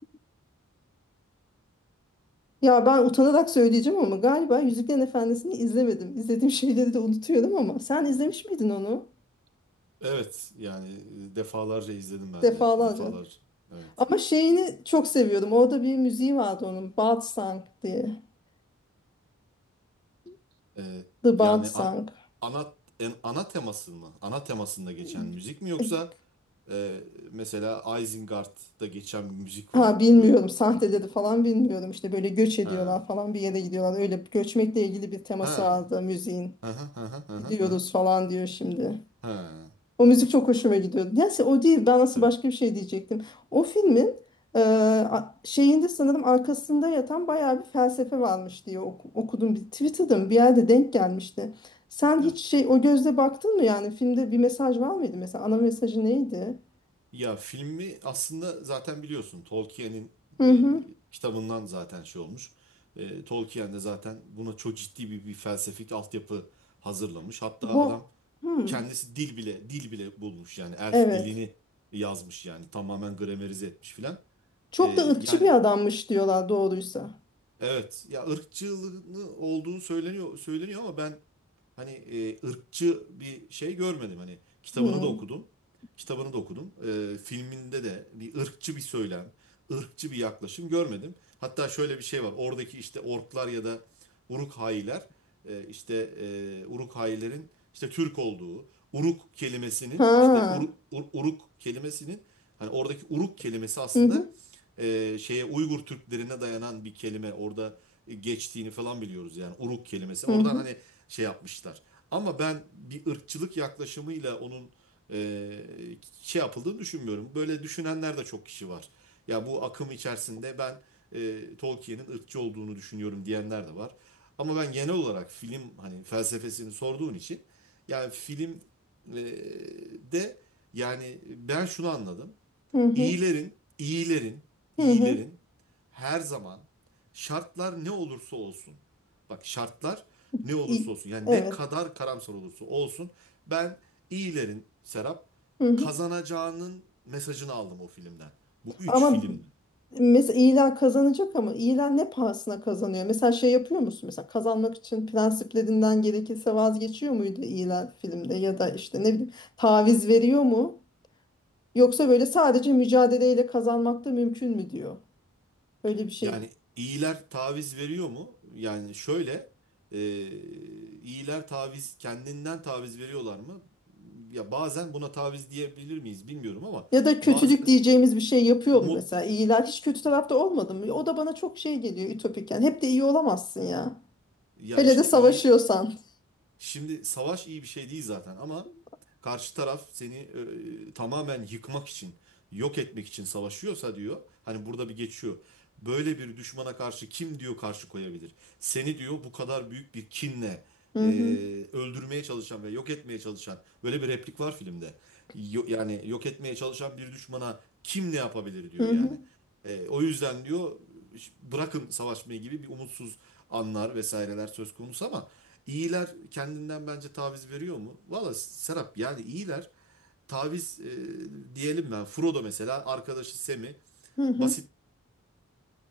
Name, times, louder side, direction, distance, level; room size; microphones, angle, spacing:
voice 1, 2.6-9.0 12.4-13.2 14.0-18.2 20.3-20.4 21.2-22.1 25.1-25.3 25.8-25.9 29.7-36.5 37.5-39.0 40.0-44.2 44.5-51.6 52.0-56.6 60.4-60.9 67.7-68.0 68.4-68.8 70.9-71.3 74.7-77.1 84.7-85.2 100.0-100.6 103.9-104.3 110.3-110.6 132.7-133.2 134.8-135.2 140.4-140.9 141.3-141.6 145.6-145.9 148.9-149.4 149.9-160.8 161.7-165.0 165.8-166.4 176.9-184.0 184.8-186.0 200.9-201.4 208.8-209.2 224.2-224.5, left 2 dB, 20° left, 0.5 m, -23 dB
voice 2, 10.0-12.6 13.0-13.3 13.7-13.9 20.7-21.1 21.4-21.9 22.4-22.7 23.0-26.1 26.7-28.5 28.8-30.3 32.6-33.0 35.4-35.8 36.6-37.8 39.2-39.7 42.1-42.3 52.2-52.3 57.1-60.1 60.4-60.6 61.2-62.5 63.0-66.5 66.8-68.0 68.7-71.5 71.9-74.2 74.8-75.5 77.6-81.2 81.8-84.4 84.7-85.5 86.1-89.3 89.7-91.1 91.4-93.8 94.3-95.1 95.4-97.5 97.7-98.6 98.9-100.0 100.3-102.2 102.6-104.2 104.8-107.8 108.1-110.8 111.1-111.8 112.1-114.7 115.1-118.9 119.3-120.8 121.1-127.4 127.9-128.6 129.0-130.4 130.7-132.3 132.9-133.5 133.8-134.4 134.8-135.3 135.9-136.7 137.1-138.8 139.3-140.0 140.4-143.8 144.1-145.2 145.8-148.3 148.6-149.4 166.2-166.5 166.8-169.5 169.9-173.6 174.0-176.9 177.2-177.4 178.8-179.0 184.6-185.4 186.6-188.7 189.2-192.1 192.5-200.6 201.0-207.6 207.8-209.2 209.6-219.7 220.3-223.8 224.3-224.7, right 3 dB, 85° right, 1.6 m, -34 dB
12.0 x 6.8 x 2.5 m
head